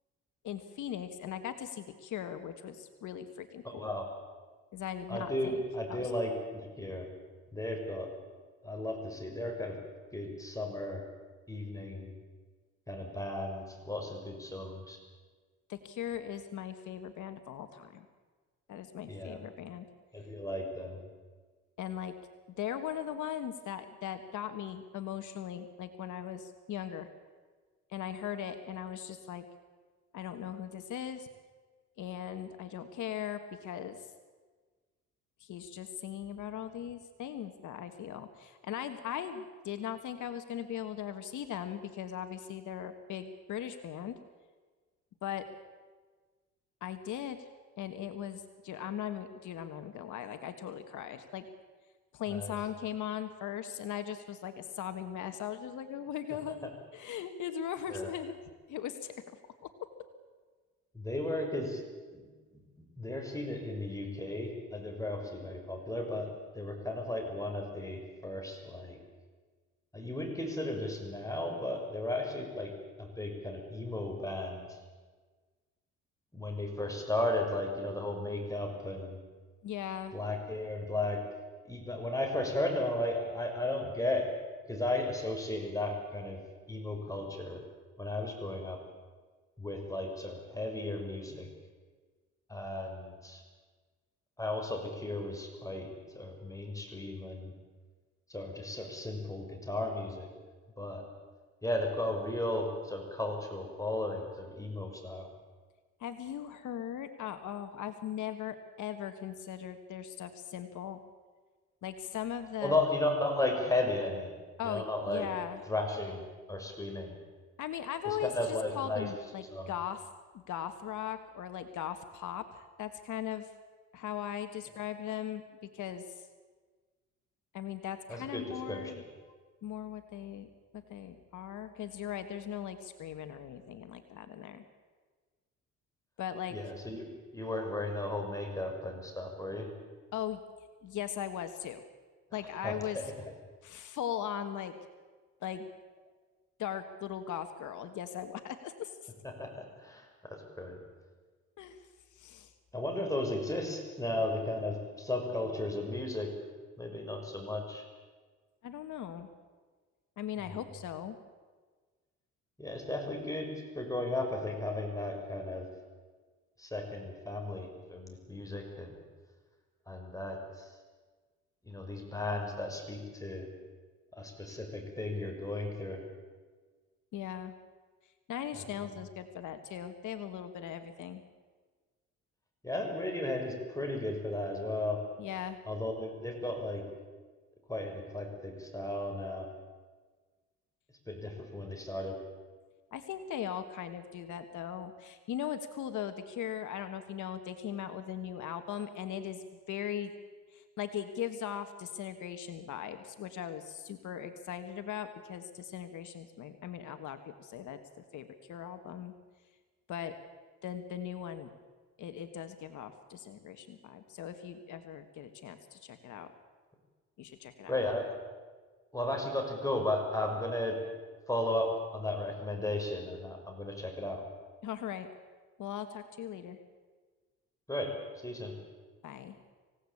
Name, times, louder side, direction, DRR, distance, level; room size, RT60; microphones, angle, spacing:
voice 1, 0.4-3.9 4.7-5.6 5.9-6.1 15.7-18.1 18.7-19.9 21.8-22.1 22.6-27.1 27.9-29.4 30.1-31.3 32.0-34.1 35.4-44.1 45.2-45.4 46.8-47.5 47.8-51.4 52.1-58.4 58.7-59.4 79.6-80.1 106.0-111.0 111.8-112.8 114.6-115.6 117.6-120.0 120.3-123.5 123.9-125.4 125.7-126.0 127.5-129.0 129.6-130.5 130.7-134.6 136.2-136.6 140.1-140.4 140.8-141.8 142.3-143.0 143.6-144.7 145.4-145.7 146.6-149.1 151.6-151.8 152.1-152.5 158.6-159.3 160.2-161.2 177.1-177.5 178.3-181.2 185.2-185.6 192.9-200.1 200.5-207.8 208.1-209.1 209.9-210.1 210.6-211.5 212.0-216.3 217.2-217.7 224.6-225.1 225.6-226.6 229.0-229.4, left 10 dB, 75° left, 8 dB, 1.6 m, -39 dB
voice 2, 3.6-4.1 5.1-7.1 7.5-8.1 8.6-9.8 10.1-11.0 11.5-12.1 12.9-15.0 19.1-19.4 20.1-21.0 52.3-52.5 57.9-58.1 60.9-61.8 62.1-62.2 62.8-69.0 69.9-72.7 73.0-74.7 76.3-79.2 80.1-81.2 81.6-84.3 84.7-86.4 86.7-87.6 88.0-88.8 89.6-91.5 92.5-93.4 94.4-95.9 96.1-97.5 98.3-100.3 100.8-101.0 101.6-105.3 112.6-114.3 114.6-115.3 115.7-117.2 118.0-119.1 119.5-119.7 128.1-129.0 136.5-139.7 142.6-143.1 149.4-149.5 149.8-150.8 152.7-156.3 156.8-157.8 160.5-160.6 162.6-163.5 163.7-165.7 166.6-169.0 169.9-170.7 171.6-173.5 174.2-176.0 182.6-185.0 185.7-186.8 187.7-189.5 191.1-192.1 217.7-218.1 218.9-220.8 221.3-224.2 227.7-227.9 228.2-228.5, left 1 dB, 10° left, 2 dB, 6.4 m, -35 dB
25.5 x 17.0 x 8.6 m, 1.4 s
cardioid pair, 90°, 30 cm